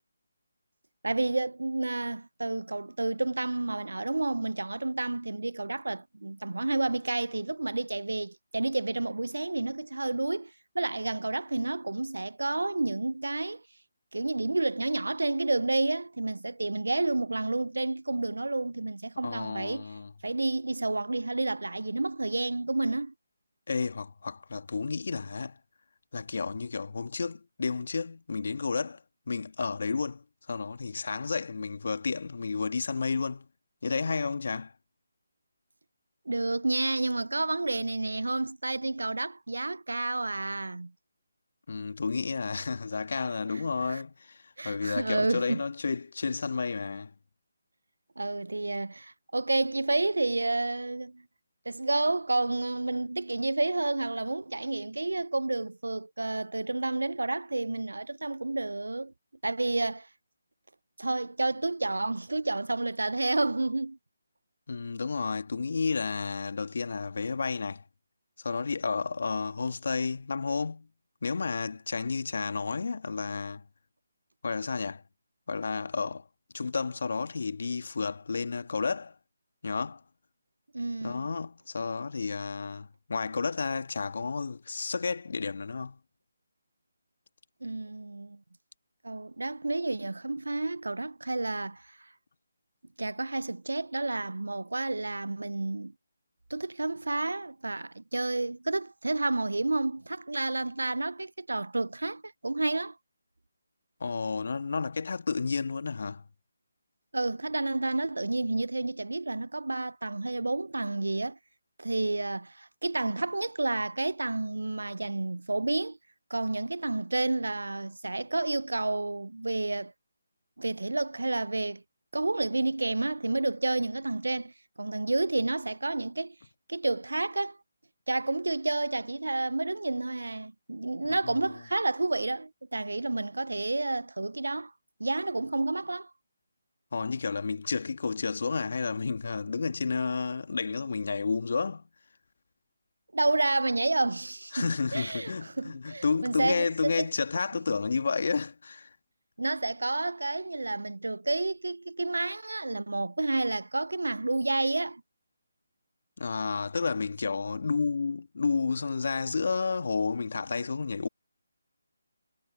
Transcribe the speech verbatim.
Tại vì à, từ cầu từ trung tâm mà mình ở đúng không, mình chọn ở trung tâm thì mình đi Cầu Đất là tầm khoảng hai ba mươi cây, thì lúc mà đi chạy về chạy đi chạy về trong một buổi sáng thì nó cứ hơi đuối. Với lại gần Cầu Đất thì nó cũng sẽ có những cái kiểu như điểm du lịch nhỏ nhỏ trên cái đường đi á, thì mình sẽ tiện mình ghé luôn một lần luôn trên cái cung đường đó luôn, thì mình sẽ không cần phải Ờ, phải đi đi sờ hoặc đi đi lặp lại gì, nó mất thời gian của mình á. ê, hoặc hoặc là Tú nghĩ là là kiểu như kiểu hôm trước, đêm hôm trước mình đến Cầu Đất, mình ở đấy luôn, sau đó thì sáng dậy mình vừa tiện mình vừa đi săn mây luôn, như đấy hay không chàng? Được nha, nhưng mà có vấn đề này nè, homestay trên Cầu Đất giá cao à. Ừ, tôi nghĩ là giá cao là đúng rồi, bởi vì là kiểu chỗ đấy Ừ. nó trên trên săn mây mà. Ừ thì ờ, ok, chi phí thì ờ, let's go. Còn ờ, mình tiết kiệm chi phí hơn, hoặc là muốn trải nghiệm cái cung đường phượt ờ, từ trung tâm đến Cầu Đất thì mình ở trung tâm cũng được. Tại vì ờ, thôi cho Tú chọn Tú chọn xong rồi trả theo. Ừ, đúng rồi, tôi nghĩ là đầu tiên là vé máy bay này, sau đó thì ở, ở homestay năm hôm. Nếu mà trà như trà nói á, là gọi là sao nhỉ, gọi là ở trung tâm sau đó thì đi phượt lên ờ, Cầu Đất nhớ. Ừ. Đó, sau đó thì à, ngoài Cầu Đất ra chả có sức ghét địa điểm nào nữa không? Ừ. Cầu Đất nếu như giờ khám phá Cầu Đất, hay là Trà có hai suggest, đó là một á, là mình tôi thích khám phá và chơi, có thích thể thao mạo hiểm không? Thác La Lan Ta nó cái cái trò trượt thác á, cũng hay lắm. Ồ, nó nó là cái thác tự nhiên luôn à hả? Ừ, thác Đa Lan Ta nó tự nhiên, hình như theo như chả biết là nó có ba tầng hay là bốn tầng gì á. Thì à, cái tầng thấp nhất là cái tầng mà dành phổ biến, còn những cái tầng trên là sẽ có yêu cầu về về thể lực, hay là về có huấn luyện viên đi kèm á thì mới được chơi những cái tầng trên. Còn tầng dưới thì nó sẽ có những cái cái trượt thác á. Trà cũng chưa chơi, Trà chỉ tha, mới đứng nhìn thôi à. Ờ, Nó cũng rất khá là thú vị đó. Trà nghĩ là mình có thể ờ, thử cái đó, giá nó cũng không có mắc lắm. Ồ, như kiểu là mình trượt cái cầu trượt xuống à, hay là mình à, đứng ở trên ờ, đỉnh đó rồi mình nhảy ùm xuống? Đâu ra mà nhảy ầm. Tú mình tú sẽ nghe tú nghe trượt thác tôi tưởng là như vậy á. nó sẽ có cái như là mình trượt cái cái cái cái máng á, là một, với hai là có cái màn đu dây á. À, tức là mình kiểu đu đu xong ra giữa hồ mình thả tay xuống mình nhảy ùm.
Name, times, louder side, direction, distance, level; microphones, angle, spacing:
voice 1, 1.0-13.6 14.1-19.9 20.2-23.1 36.3-40.9 43.9-44.0 44.6-45.6 48.2-51.2 51.7-59.1 59.4-60.1 61.0-64.0 80.7-81.3 87.6-88.4 89.0-92.0 93.0-95.9 96.5-103.0 107.1-111.4 111.8-116.0 116.3-119.9 120.6-121.8 122.1-124.5 124.8-126.3 126.7-127.6 128.1-134.7 135.0-136.1 143.1-147.1 149.4-155.0, right 2 dB, 75° right, 0.6 m, -30 dB
voice 2, 19.2-20.1 23.7-25.6 26.1-29.0 29.3-33.5 33.8-34.7 41.7-47.1 64.7-67.8 68.4-70.9 71.2-73.6 74.4-75.0 75.5-76.2 76.5-79.2 79.6-80.0 81.0-86.0 104.0-106.2 131.1-131.4 136.9-141.8 144.5-148.9 156.2-161.1, left 4 dB, 60° left, 1.6 m, -31 dB
figure-of-eight pair, 150°, 0 cm